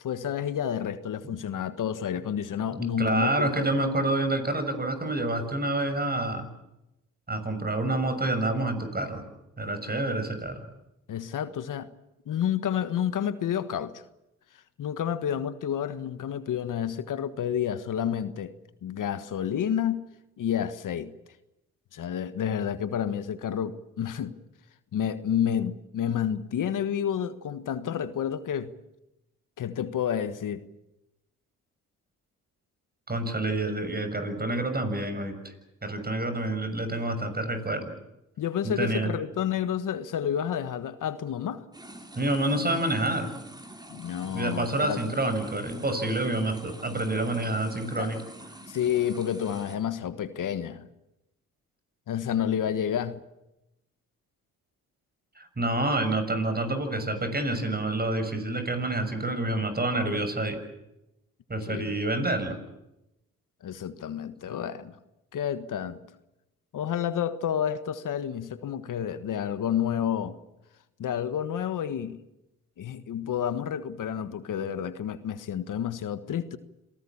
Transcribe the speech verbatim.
Fue esa vez y ya de resto le funcionaba todo su aire acondicionado. Nunca me Claro, es que yo me acuerdo bien del carro. ¿Te acuerdas que me llevaste una vez a, a comprar una moto y andábamos en tu carro? Era chévere ese carro. Exacto, o sea, nunca me, nunca me pidió caucho, nunca me pidió amortiguadores, nunca me pidió nada. Ese carro pedía solamente gasolina y aceite. O sea, de, de verdad que para mí ese carro me, me, me mantiene vivo de- con tantos recuerdos que, ¿qué te puedo decir? Cónchale, y el, y el carrito negro también, ¿oíste? El carrito negro también le, le tengo bastante recuerdo. Yo pensé que ese Tenía, carrito negro se, se lo ibas a dejar a, a tu mamá. mi mamá no sabe manejar. Y de paso No, era claro. sincrónico, era imposible que mi mamá aprendiera a manejar sincrónico. Sí, porque tu mamá es demasiado pequeña. Esa no le iba a llegar. No, y no, tan- no tanto porque sea pequeña, sino lo difícil de que es manejar sincrónico. Mi mamá estaba nerviosa ahí. Preferí venderlo. Exactamente, bueno, ¿qué tanto? Ojalá to- todo esto sea el inicio como que de, de algo nuevo, de algo nuevo y, y- y podamos recuperarnos, porque de verdad que me, me siento demasiado triste.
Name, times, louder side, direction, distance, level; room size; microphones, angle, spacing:
voice 1, 0.0-3.7 9.9-10.0 11.1-11.9 12.3-14.0 14.8-18.5 18.8-20.0 20.4-21.1 21.9-24.4 24.9-28.7 29.6-30.6 38.4-41.6 43.9-45.0 48.0-48.1 48.7-50.9 52.1-53.2 61.7-62.0 63.6-65.0 65.3-66.0 66.7-70.3 71.0-72.2 72.8-76.6, left 9 dB, 70° left, 1.5 m, -30 dB
voice 2, 2.7-6.5 7.3-9.2 9.6-10.7 33.1-35.5 35.8-37.9 38.6-39.1 42.1-43.3 44.3-48.2 55.3-60.6 61.5-62.6, right 2 dB, 30° right, 6.6 m, -28 dB
sound 1, 41.7-49.8, right 1 dB, 10° right, 5.0 m, -46 dB
27.0 x 18.0 x 8.7 m
supercardioid pair, 60°, 33 cm